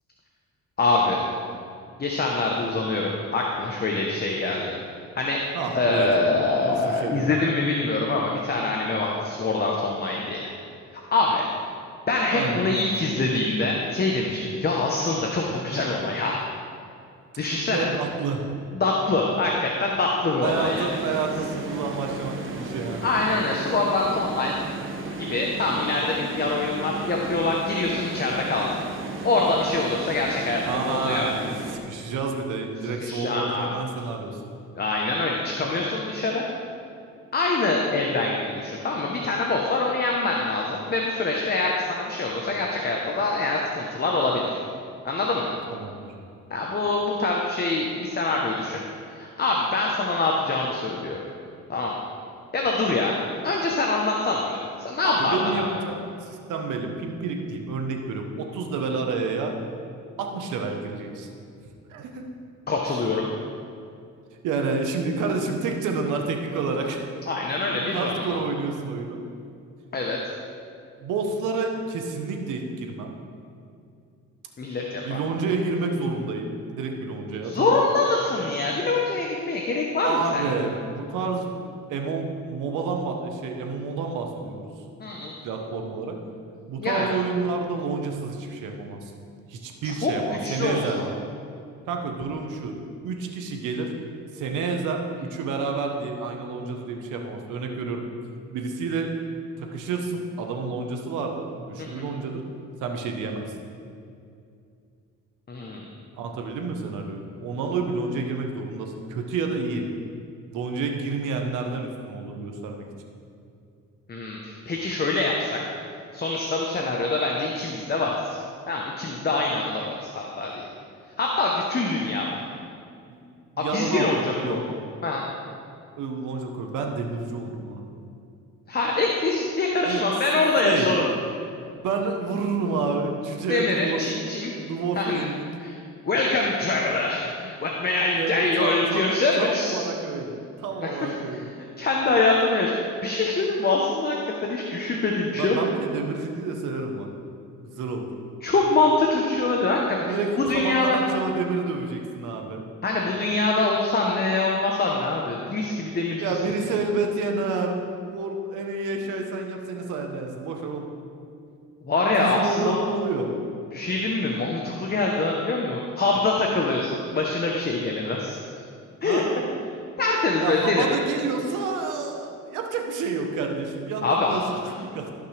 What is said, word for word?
Abi geçenlerde uzanıyorum. Aklıma şöyle bir şey geldi. Hani Tamam, buyur. Nasıl bir eee şey bu? izledim mi bilmiyorum ama bir tane anime vardı Sword Art Online diye. Abi ben hep bunu Aynen. ilk izlediğimde şey demiştim. Ya aslında çok da güzel olay ha. Düşünsene. Evet, tatlı. Tatlı. Hakikaten tatlı bir olay Hayatın yani. hayata sıfırdan başlamak gibi bir şey yani. Aynen öyle. Sword Art Online gibi tam ileride bir yan oyunlar yapıyorlar. Giriyorsun içeride kaldın. Orada bir şey olursa gerçek hayattan oluyor. Aa, sıkışacağız bir de. Direkt Sword Art Online Sıkışa. senaryosu. Aynen öyle. Çıkamıyorsun dışarı. Aynı evren gibi düşün, tamam mı? Bir tane boss var, onu yenmen lazım. Ve bu süreçte eğer ki sana bir şey olursa gerçek hayatta da yani sıkıntılar olabilir. Anladın mı? Tamamdır. Ya bu, bu tarz bir şey, bir senaryo düşün. Abi ben sana ne yapacağımı söylüyorum. Tamam mı? Ya da dur ya. Önce sen anlatsana. Sen ne Abi benim yapardın? yapacağım sistem belli. Ping birikteyim. Örnek veriyorum. otuz level araya ya. altmış level gireceksin. Katılıyorum. Yani şimdi kardeşim tek canın var teknik olarak. Aynen öyle değil mi? Hardcore oynuyorsun oyunu. Evet. Bosslara kesinlikle ilk girmem. Millet yapar. Milonca'ya girmek zorundayım. Direkt Milonca'ya. Zorunda mısın ya? Milonca'ya gitmeye gerek var mı Abi, sence? bu tarz M M O, MOBA'dan bah- şey, M M O'dan bahsediyoruz. Hı hı. Platform olarak. Bu tarz Yani oyunlarda loncasız hiçbir şey yapamazsın. Hiçbir şey çok yapamazsın. güçlü Seni ezer. olsun. Kanka durum şu. üç kişi gelir, seni ezer, üçü beraber diye aynı loncası diye bir şey yapamazsın. Örnek veriyorum. Birisiyle takışırsın, adamın loncası vardır, Hı üçlü hı. loncadır, sen bir şey diyemezsin. Hmm. Anlatabildim mi senaryoyu? Ondan dolayı bir loncaya girmek zorundasın. Kötü ya da iyi. Loncaya girmeyenlerden üstün olduğunu göstermek için. Hmm. Peki şöyle yapsak. Sonuçta bu senaryoda bence ikimiz de varız. Tamam, ikimiz de aynı anda varız hatta değil. Hatta bütün dünya var. Abi biz bir Yanına olacak. olacak yok. Ha. Öyle bir lonca koy. Ben demirci oldum lan. Ha, ek değişikliğe karışmam. Ben orada yaşarım. Ben vururum abi. Demire, çin çin. Ha. Welcome traveler. What may I tell you all your service? Tam olarak öyle. Kendi hayatımı yaşıyorum. Bir şey söyleyeyim mi? Aslında hakikaten hiç düşünmediğim bir şey Ben, yok. ben bir de demirciliği de severim bak. Güzel oldu. Çok mantıklı bir şey oldu hakikaten. Direkt Bu dünyada... Sabahtan demiri döveceksin abi. Hani bu dünyada olsan ne olmasan ne abi? Mis gibi demirci. Ya birisi elbet yener. Mor en iyi yaşaysan yap seni sayedersin. Boş ver oğlum. Var ya aslında oluyor. Bir şey değil mi? Mantıklı geldi ha, biliyor musun? Hub'da takılıyorsun. Başına bir şey gelemez. Tertemiz böyle. Bana geliyorsa yapacak bir şey yok kardeşim. Abi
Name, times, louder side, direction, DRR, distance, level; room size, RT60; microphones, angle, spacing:
voice 1, 0.8-1.2 2.0-4.8 5.2-5.4 5.7-10.5 11.1-11.5 12.1-16.4 17.4-17.9 18.7-20.9 23.0-24.6 25.0-28.8 29.2-31.3 33.0-33.7 34.7-36.4 37.3-44.6 45.0-45.6 46.5-48.8 49.1-51.2 51.7-51.9 52.5-53.2 53.4-54.6 54.8-55.7 62.7-63.3 67.3-68.4 69.9-70.2 74.6-75.2 77.4-80.5 85.0-85.3 86.8-87.1 89.8-90.1 90.4-90.8 101.8-102.0 105.5-105.9 114.1-115.6 116.1-118.4 118.7-120.7 121.2-122.4 123.6-124.7 125.0-125.3 128.7-131.1 133.5-134.5 134.9-135.2 135.6-135.8 136.0-139.8 140.8-141.4 141.8-142.7 143.0-144.1 144.4-145.6 148.4-150.2 150.5-151.0 152.8-156.4 161.9-162.9 163.7-168.4 169.0-169.4 170.0-170.9 174.0-174.7, left 3 dB, 30° left, 0 dB, 1.0 m, -24 dB
voice 2, 5.5-6.1 6.7-7.4 12.3-12.8 17.6-18.5 20.4-23.0 30.7-34.4 45.7-46.1 55.0-59.6 60.2-61.3 61.9-62.2 64.4-67.0 67.7-69.2 71.0-73.1 75.0-77.8 80.0-81.5 81.9-84.7 85.4-86.2 86.7-89.0 89.5-91.1 91.9-92.8 93.0-93.9 94.3-98.0 98.5-99.1 99.6-102.4 102.8-103.4 106.2-109.8 110.5-112.8 123.1-123.2 123.5-124.7 126.0-127.9 129.8-130.0 130.6-130.9 131.8-134.0 134.6-135.5 138.1-141.5 145.4-147.1 147.6-148.1 150.0-152.6 156.2-157.8 158.0-160.9 162.2-163.3 169.0-169.4 170.4-174.4 174.8-175.1, right 4 dB, 90° right, 3 dB, 1.1 m, -29 dB
sound 1, 20.4-31.8, right 3 dB, 40° right, 1.3 m, -34 dB
15.0 x 5.8 x 3.4 m, 2.5 s
cardioid pair, 90°, 30 cm